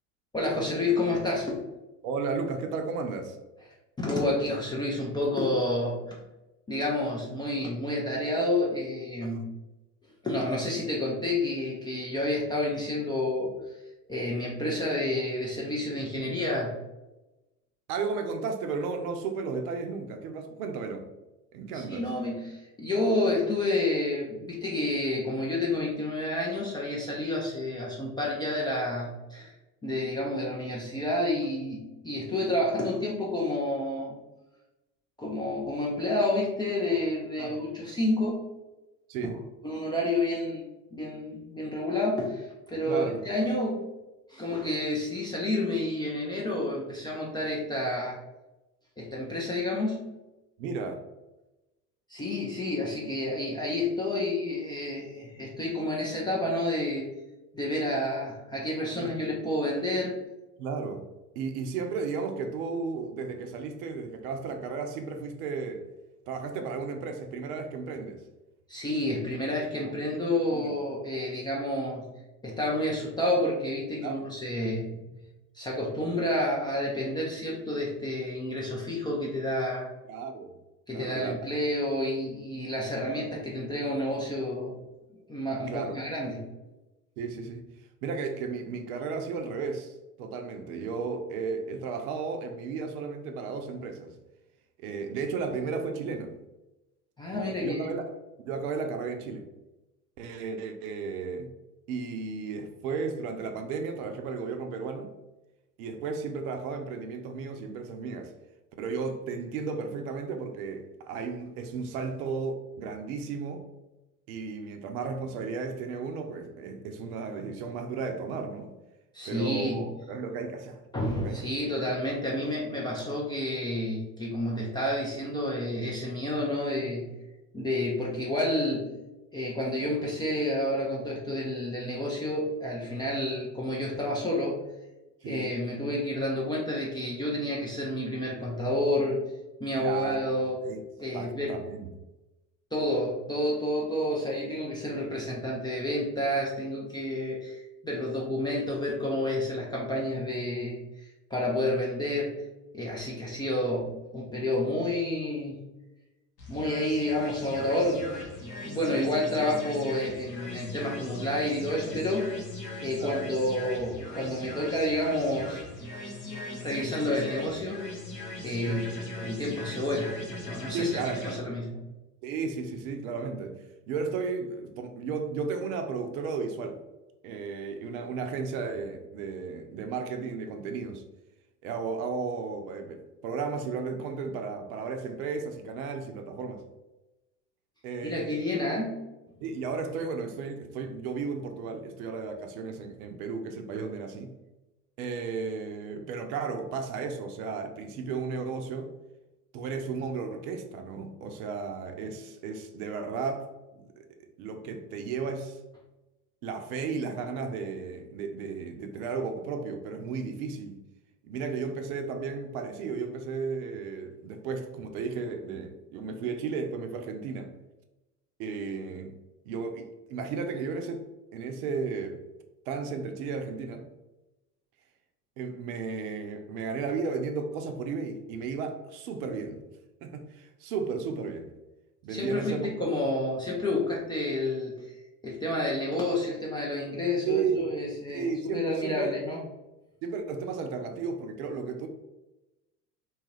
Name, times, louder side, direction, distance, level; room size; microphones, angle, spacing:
voice 1, 0.3-1.6 4.0-6.2 6.7-9.5 10.2-13.5 14.1-16.8 21.7-29.5 29.8-34.2 35.2-38.4 39.6-43.9 44.3-48.2 49.0-50.2 52.1-57.1 57.5-60.2 68.7-72.0 72.4-75.0 75.5-79.9 80.9-84.8 85.3-86.5 97.2-98.0 119.1-119.9 120.9-127.0 127.5-128.9 129.3-134.6 135.2-139.2 139.6-140.6 141.0-141.6 142.7-152.4 152.7-155.6 156.5-158.2 158.5-162.4 162.8-165.6 166.5-167.8 168.4-168.8 169.2-170.2 170.4-170.9 171.2-171.9 188.0-189.1 232.1-234.8 235.2-239.4, left 1 dB, 10° left, 0.3 m, -30 dB
voice 2, 2.0-3.4 17.9-21.1 21.5-22.1 37.4-37.6 39.1-39.4 42.9-43.2 50.6-51.0 59.0-59.1 60.6-61.1 61.4-65.8 66.3-68.2 69.7-70.2 70.5-70.9 74.0-74.3 80.1-80.6 80.9-81.4 85.7-86.0 87.2-87.7 88.0-94.2 94.8-96.4 97.3-99.5 100.2-101.5 101.9-105.1 105.8-108.3 108.8-113.6 114.3-118.7 119.2-121.5 121.8-122.0 135.2-135.5 139.8-140.3 140.6-140.8 141.1-141.9 163.0-163.2 168.7-168.9 170.7-171.6 172.2-176.8 177.2-181.0 181.6-186.6 187.8-188.4 189.4-194.3 195.0-198.9 199.5-204.1 204.4-205.6 206.4-210.8 211.2-217.5 218.4-219.1 219.5-221.0 221.3-222.2 222.7-223.9 225.4-229.6 230.0-231.5 232.0-232.9 237.2-237.8 238.1-239.1 240.0-241.9, right 5 dB, 60° right, 0.6 m, -34 dB
sound 1, 156.4-171.4, left 2 dB, 80° left, 1.0 m, -39 dB
2.8 x 2.3 x 3.1 m
hypercardioid pair, 70°, 48 cm